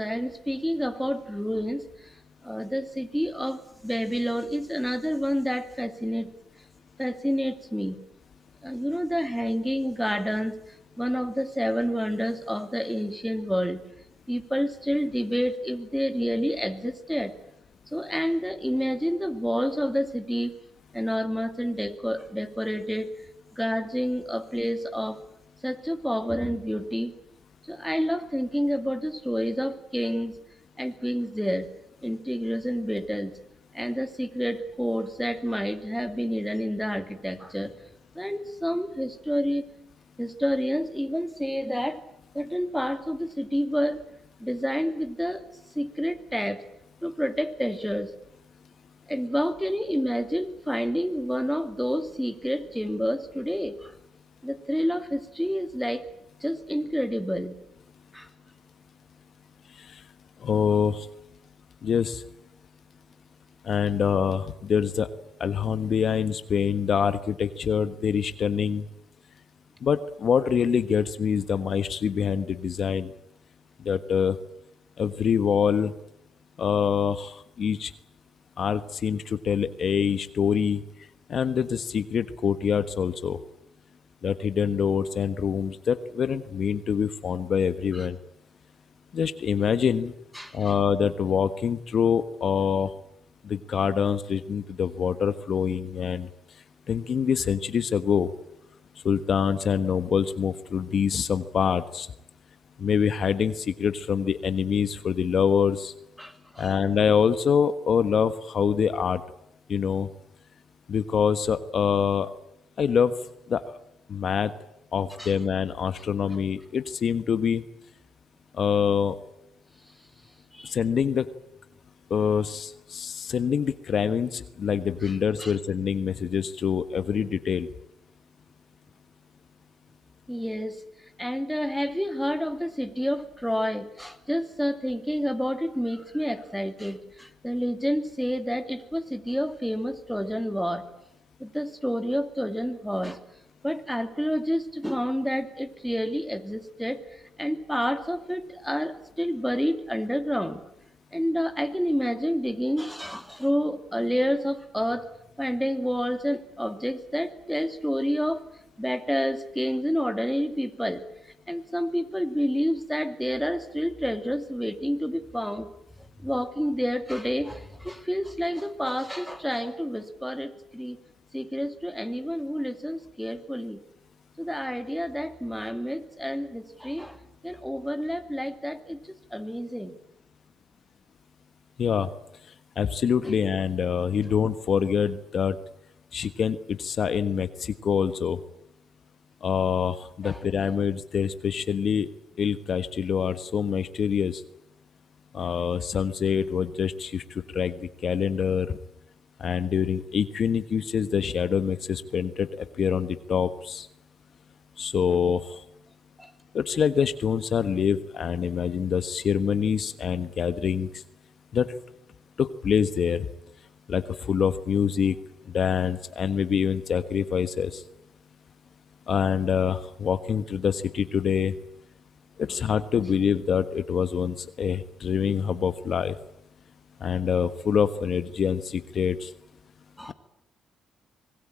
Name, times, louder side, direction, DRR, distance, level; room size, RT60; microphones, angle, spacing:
voice 1, 0.0-2.2 2.4-6.3 7.0-8.0 8.6-10.6 11.0-13.8 14.3-17.3 17.9-20.5 20.9-23.1 23.6-25.2 25.6-27.1 27.7-30.4 30.8-31.7 32.0-33.3 33.7-37.8 38.1-39.6 40.2-42.0 42.3-44.1 44.4-45.5 45.7-46.6 47.0-48.1 49.1-53.9 54.4-56.0 56.4-57.6 58.1-58.3 87.9-88.1 90.3-90.7 106.2-106.7 115.2-115.3 120.5-120.7 125.0-125.1 125.4-125.5 130.3-130.8 131.2-140.9 141.4-143.2 143.6-150.6 151.1-155.1 155.4-158.5 158.8-161.0 161.5-165.7 166.2-171.0 171.3-173.8 174.4-180.0 183.2-183.3 190.2-190.4 206.2-206.3 230.0-230.1, equal, ahead, 7 dB, 2.7 m, -29 dB
voice 2, 60.4-61.1 61.8-62.2 63.7-65.1 65.4-68.8 69.8-73.1 73.8-74.4 75.0-75.9 76.6-77.9 78.6-80.8 81.3-83.4 84.2-88.2 89.1-90.1 90.5-92.9 93.4-96.3 96.9-98.3 99.0-102.1 102.8-105.9 106.6-109.2 109.7-110.1 110.9-112.3 112.8-113.1 113.5-113.6 114.1-114.5 114.9-117.6 118.6-119.1 120.6-121.3 122.1-127.7 181.8-182.1 182.8-185.5 186.1-188.4 189.4-192.1 192.4-194.4 195.3-197.2 197.5-198.8 199.4-203.9 204.8-205.6 206.5-210.9 211.5-211.7 212.4-213.2 213.9-214.0 214.3-215.1 215.5-217.8 219.1-221.5 222.4-226.1 227.0-229.3, left 7 dB, 55° left, 11 dB, 1.3 m, -25 dB
25.0 x 20.5 x 8.9 m, 0.80 s
cardioid pair, 90°, 0 cm